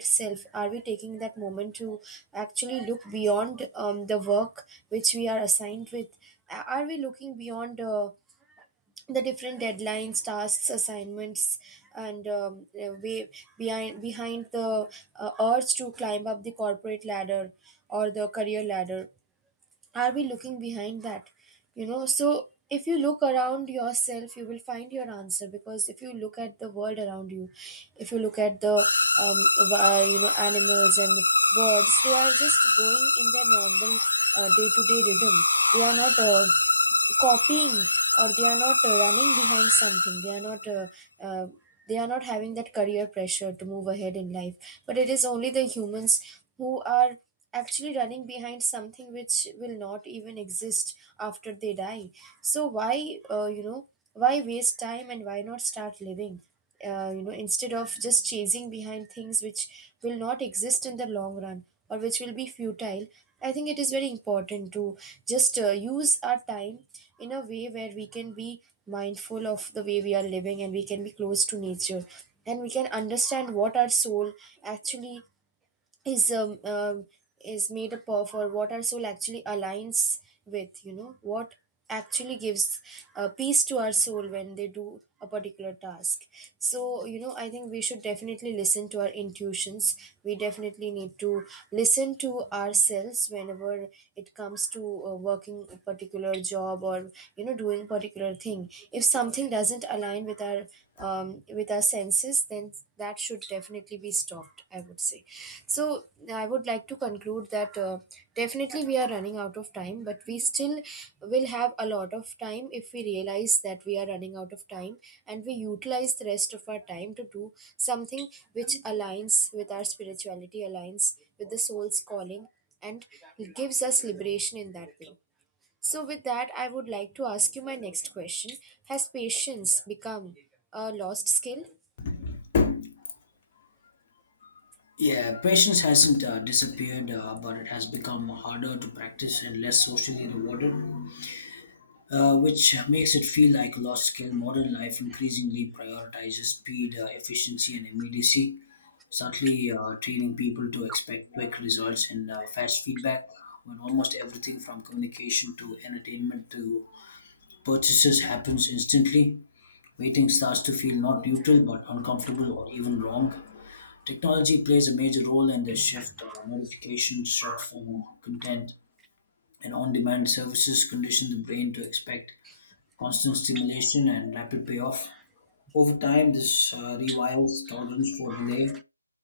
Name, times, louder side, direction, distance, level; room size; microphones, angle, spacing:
voice 1, 0.0-8.1 8.6-8.7 9.1-19.1 19.9-22.4 22.7-31.3 31.5-36.6 37.2-41.6 41.9-47.2 47.5-53.8 54.2-56.4 56.8-61.6 61.9-68.6 68.9-75.2 76.0-77.1 77.4-80.2 80.5-81.5 81.9-102.7 103.0-121.1 121.4-122.5 122.8-125.2 125.8-130.4 130.7-131.8 162.2-162.3 165.7-166.5 167.4-167.7 168.4-168.5 172.4-172.6 173.5-173.6 175.0-175.2 177.1-177.2 177.7-177.8 178.3-178.6, right 5 dB, 5° right, 0.4 m, -30 dB
sound 1, 28.8-40.6, left 3 dB, 60° left, 0.4 m, -22 dB
voice 2, 132.0-132.9 135.0-141.7 142.1-148.6 149.1-157.2 157.6-159.4 160.0-168.7 169.6-172.2 173.0-175.1 175.7-178.8, left 5 dB, 25° left, 1.0 m, -26 dB
4.0 x 2.6 x 4.3 m
figure-of-eight pair, 150°, 0 cm